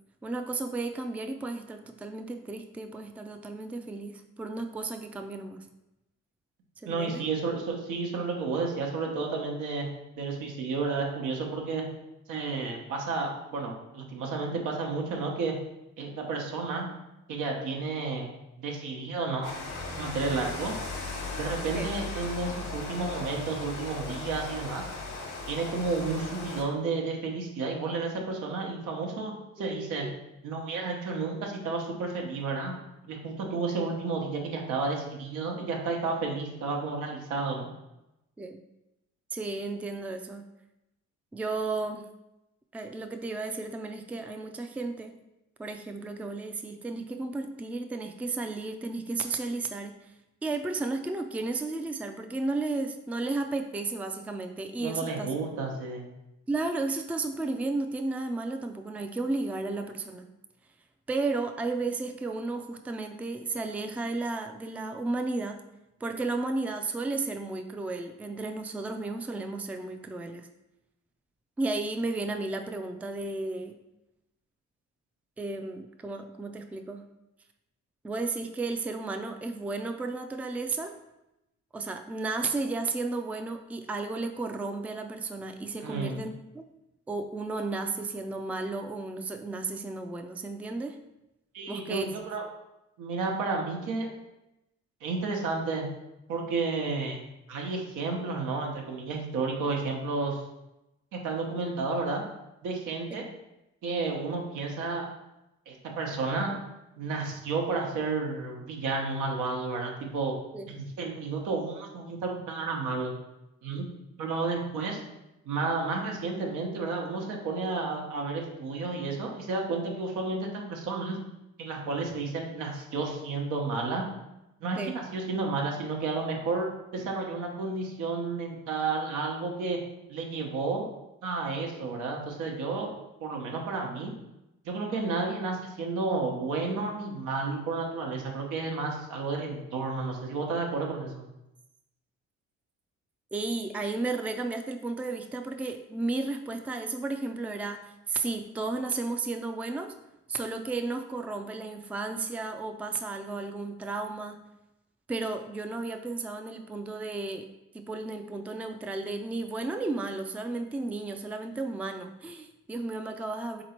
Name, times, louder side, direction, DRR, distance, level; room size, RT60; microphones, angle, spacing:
voice 1, 0.2-5.7 6.8-7.2 21.7-21.9 29.6-30.2 33.4-33.6 38.4-38.6 39.3-40.4 41.3-42.0 42.7-45.1 45.6-50.1 50.4-55.3 56.5-60.3 61.1-65.6 66.0-70.5 71.6-73.8 75.4-77.0 78.0-81.0 81.7-86.6 87.1-91.0 91.7-92.1 103.1-103.3 110.5-110.7 124.8-124.9 143.3-149.9 150.3-154.4 155.1-157.5 157.7-163.6, right 3 dB, 5° right, 5 dB, 0.3 m, -33 dB
voice 2, 6.8-9.9 10.2-11.8 12.3-15.5 16.0-16.9 17.3-18.3 18.6-19.5 19.9-20.7 21.4-24.9 25.5-30.1 30.4-32.7 33.1-37.7 54.8-56.1 85.8-86.2 91.5-92.5 93.0-94.1 95.0-95.9 96.3-97.2 97.5-100.4 101.1-102.2 102.6-103.2 103.8-105.1 105.7-106.5 107.0-110.3 110.7-113.1 113.6-113.8 114.2-115.0 115.4-121.2 121.6-124.0 124.6-129.8 130.1-130.8 131.2-132.9 133.2-134.1 134.6-141.3, right 3 dB, 90° right, 0 dB, 0.9 m, -31 dB
Rain, 19.4-26.6, left 3 dB, 80° left, 1.0 m, -37 dB
3.9 x 3.0 x 4.2 m, 0.92 s
cardioid pair, 90°, 30 cm